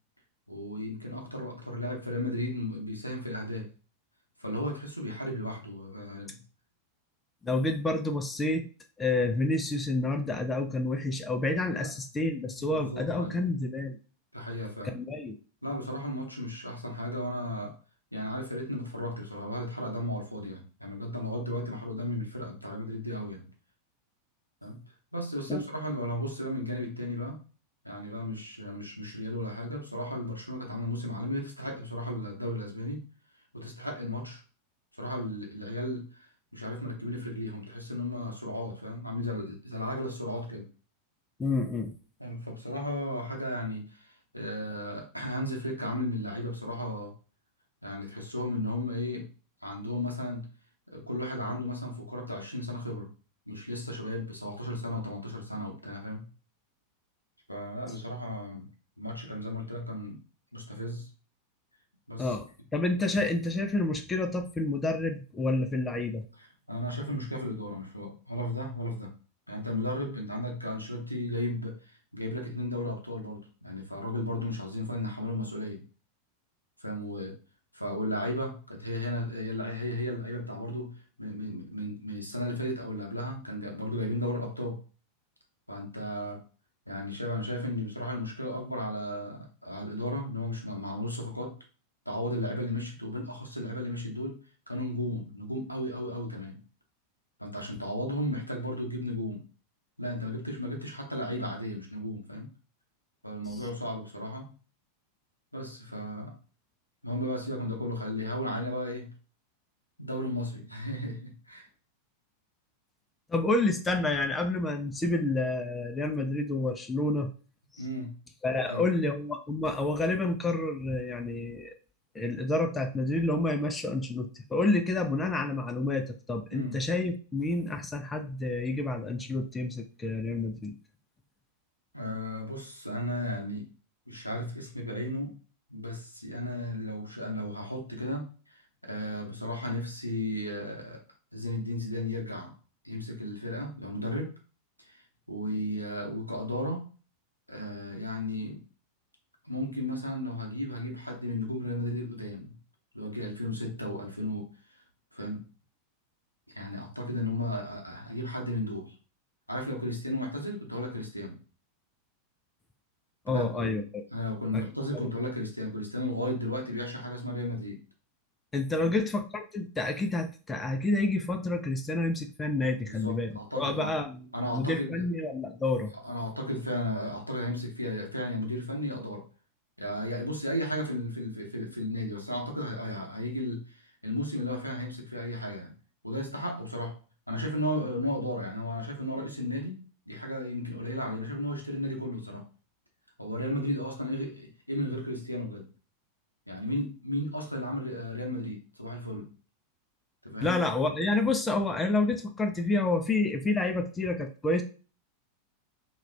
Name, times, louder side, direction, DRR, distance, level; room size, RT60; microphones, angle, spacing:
voice 1, 0.5-3.7 4.4-6.4 11.7-11.9 12.6-13.5 14.3-14.9 15.6-17.7 18.1-23.5 24.6-24.8 25.1-27.4 27.8-33.0 33.5-34.4 35.0-36.3 36.5-40.7 42.2-47.1 47.8-49.3 49.6-50.5 50.9-53.1 53.5-56.3 57.5-58.7 59.0-60.2 60.5-61.1 62.1-62.4 66.7-69.1 69.5-75.8 76.8-77.3 77.7-84.8 85.7-86.4 86.9-91.6 92.1-94.4 94.7-96.6 97.4-99.4 100.0-102.5 103.2-104.5 105.5-106.3 107.0-109.1 110.0-111.7 117.8-118.2 118.7-118.9 126.5-126.8 131.9-133.7 134.1-135.4 135.7-141.0 141.3-142.5 142.8-144.3 144.8-145.0 145.3-146.9 147.5-148.6 149.4-152.6 152.9-154.5 155.1-155.4 156.5-158.9 159.5-161.4 163.3-163.8 164.1-167.8 168.8-168.9 172.9-174.0 174.3-175.0 176.0-179.2 179.8-185.7 186.0-186.9 187.3-189.8 190.1-192.4 193.2-195.7 196.5-199.3 200.2-200.6, left 1 dB, 90° left, 1 dB, 0.6 m, -34 dB
voice 2, 7.4-8.7 9.0-14.0 14.8-15.4 25.5-25.6 41.4-41.9 62.2-66.3 103.5-103.6 113.3-117.3 117.7-117.8 118.4-121.7 122.1-130.7 163.3-164.0 164.5-164.6 164.9-165.0 168.5-175.9 200.4-204.6, left 2 dB, 15° left, 5 dB, 0.4 m, -29 dB
2.3 x 2.2 x 3.1 m, 0.37 s
figure-of-eight pair, 90°, 0 cm